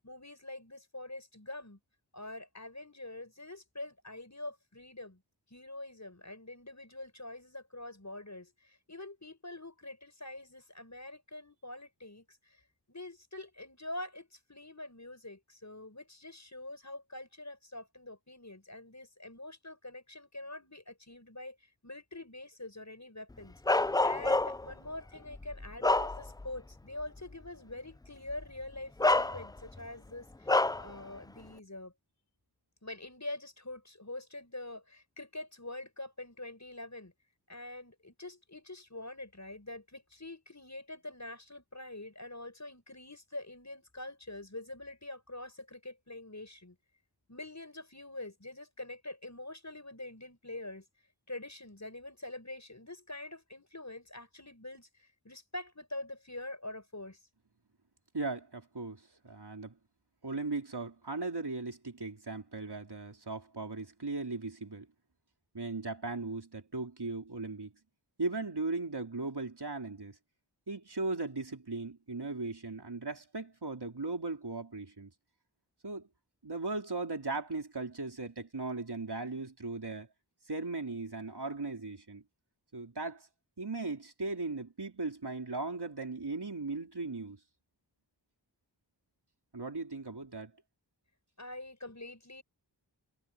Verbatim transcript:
Movies like this Forrest Gump or Avengers, they just spread idea of freedom, heroism, and individual choices across borders. Even people who criticize this American politics, they still enjoy its film and music, so which just shows how culture have softened the opinions, and this emotional connection cannot be achieved by military bases or any weapons. And one more thing I can add on is the sports. They also give us very clear real life moments, such as this, uh, these uh, when India just host, hosted the cricket's World Cup in twenty eleven, and it just it just won it, right. That victory created the national pride and also increased the Indians' culture's visibility across the cricket playing nation. Millions of viewers, they just connected emotionally with the Indian players, traditions, and even celebration. This kind of influence actually builds respect without the fear or a force. Yeah, of course. And the Olympics are another realistic example where the soft power is clearly visible. When Japan hosts the Tokyo Olympics, even during the global challenges, it shows a discipline, innovation, and respect for the global cooperations. So the world saw the Japanese culture's uh, technology and values through their ceremonies and organization. So that image stayed in the people's mind longer than any military news. And what do you think about that? I completely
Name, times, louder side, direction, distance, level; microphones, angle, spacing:
voice 1, 0.0-1.8 2.1-5.2 5.5-12.6 12.9-21.6 21.8-31.9 32.8-37.1 37.5-46.8 47.3-50.8 51.3-57.2 91.4-92.4, left 2 dB, 40° left, 7.5 m, -45 dB
Bark, 23.7-24.7 25.3-26.6 27.0-27.2 28.3-28.4 29.0-29.8 30.5-30.9, left 2 dB, 10° left, 0.3 m, -28 dB
voice 2, 58.1-59.8 60.2-64.9 65.5-67.7 68.2-70.2 70.7-75.1 75.8-76.1 76.4-80.1 80.5-82.2 82.7-83.3 83.6-87.4 89.5-90.5, right 3 dB, 60° right, 4.0 m, -37 dB
wide cardioid pair, 45°, 45 cm